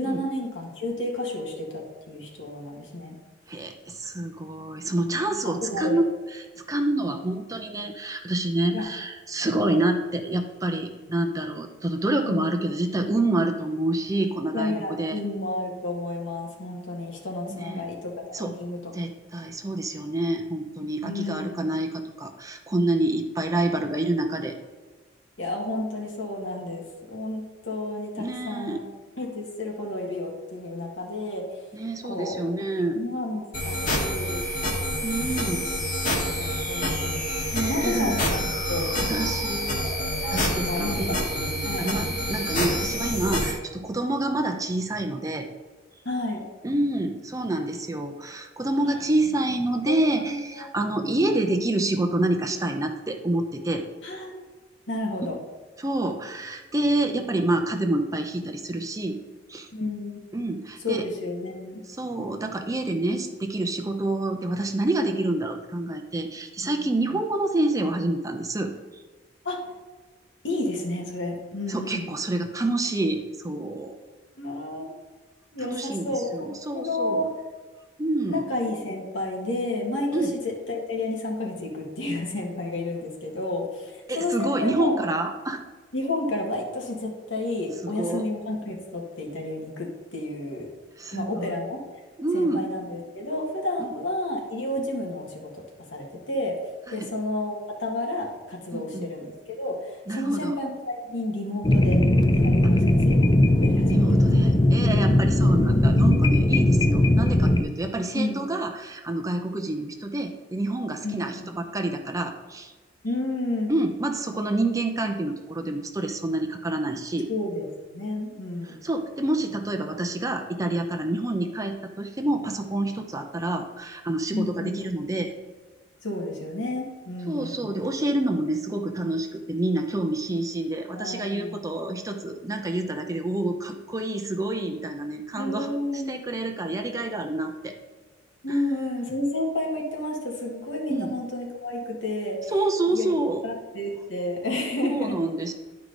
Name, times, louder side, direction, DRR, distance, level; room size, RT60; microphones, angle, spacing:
voice 1, 0.0-3.2 5.0-5.2 5.4-6.0 8.7-8.9 9.5-9.7 12.0-12.7 14.5-18.9 21.0-21.7 25.4-28.8 29.2-31.4 32.0-32.4 32.9-34.4 35.1-35.6 36.0-37.2 37.7-38.4 38.7-39.2 40.2-40.4 40.7-41.2 41.6-41.9 46.0-46.5 48.8-49.2 49.9-50.7 51.0-51.4 54.0-54.4 54.9-55.4 59.7-60.2 60.8-61.8 66.6-66.7 69.4-69.7 70.4-72.1 74.4-74.9 75.5-76.5 76.7-77.3 78.3-85.0 85.9-90.7 91.1-91.8 92.3-95.5 95.9-96.6 96.9-102.0 102.3-103.2 103.6-104.2 105.4-105.5 107.9-108.4 111.0-111.5 113.0-113.7 117.3-118.8 124.3-124.9 126.0-127.7 130.9-131.8 135.3-136.2 138.4-142.5 142.9-143.1 143.4-145.2, left 1 dB, 80° left, -1 dB, 1.8 m, -31 dB
voice 2, 3.5-15.2 17.5-17.9 18.3-18.5 18.9-21.9 22.2-24.6 28.2-28.8 31.7-33.0 35.0-35.7 36.2-36.6 37.5-38.2 39.0-39.8 40.3-41.2 41.8-45.5 46.6-53.8 55.8-59.2 59.5-59.7 60.3-61.0 62.0-68.7 71.7-74.0 75.6-77.3 78.0-78.5 80.1-80.3 84.1-85.6 87.8-88.3 91.0-91.5 92.2-92.7 93.8-93.9 96.9-97.1 98.7-99.1 100.1-100.5 103.9-112.7 113.7-117.3 118.8-125.3 127.3-135.7 136.1-137.8 138.5-138.6 140.9-141.1 142.5-143.4 144.8-145.5, right 2 dB, 20° right, 4 dB, 0.6 m, -27 dB
sound 1, 33.5-43.5, equal, 45° left, 1.6 m, -27 dB
sound 2, 101.6-107.6, left 1 dB, 25° left, 0.5 m, -19 dB
11.5 x 4.7 x 3.9 m, 1.3 s
head